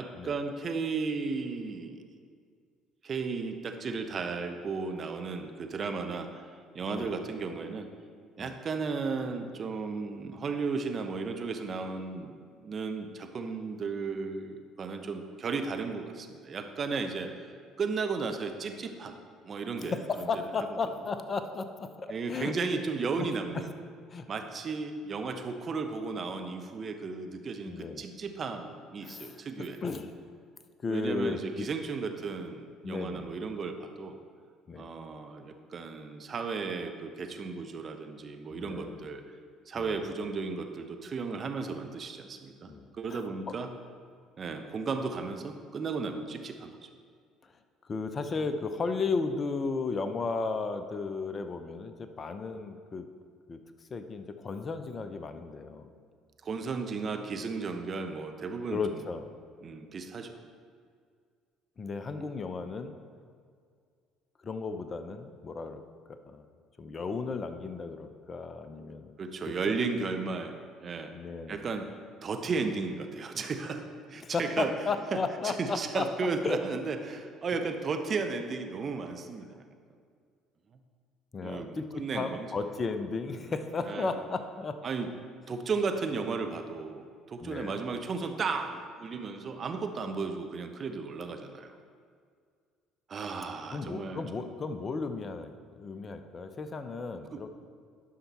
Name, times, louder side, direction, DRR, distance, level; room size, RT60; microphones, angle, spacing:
voice 1, 0.0-2.0 3.0-6.4 6.7-7.9 8.4-17.5 17.8-19.1 19.4-20.4 20.7-20.8 22.1-23.7 24.3-29.8 30.9-34.2 34.8-39.2 39.7-43.7 44.4-46.9 56.4-59.0 59.6-60.4 62.1-62.3 69.2-70.5 70.8-71.1 71.5-71.9 72.2-73.8 74.1-74.7 75.1-75.2 75.4-79.6 81.4-82.5 83.3-83.5 83.8-84.2 84.8-85.1 85.5-91.8 93.1-94.5 97.2-97.4, right 4 dB, 40° right, 6 dB, 0.9 m, -34 dB
voice 2, 19.9-22.5 23.5-23.6 24.1-24.3 27.7-28.0 29.0-29.4 29.8-30.3 30.8-31.7 32.8-33.3 34.7-34.9 38.5-39.0 39.7-40.0 42.7-43.2 47.9-53.1 53.5-53.6 53.9-55.9 58.7-59.3 61.8-62.9 64.4-65.8 66.3-66.5 66.8-69.2 71.1-71.6 74.2-76.1 76.4-76.6 81.3-81.8 82.1-84.8 87.4-87.8 93.7-97.5, left 4 dB, 35° left, 9 dB, 0.7 m, -34 dB
11.5 x 5.7 x 4.2 m, 2.1 s
hypercardioid pair, 60°, 0 cm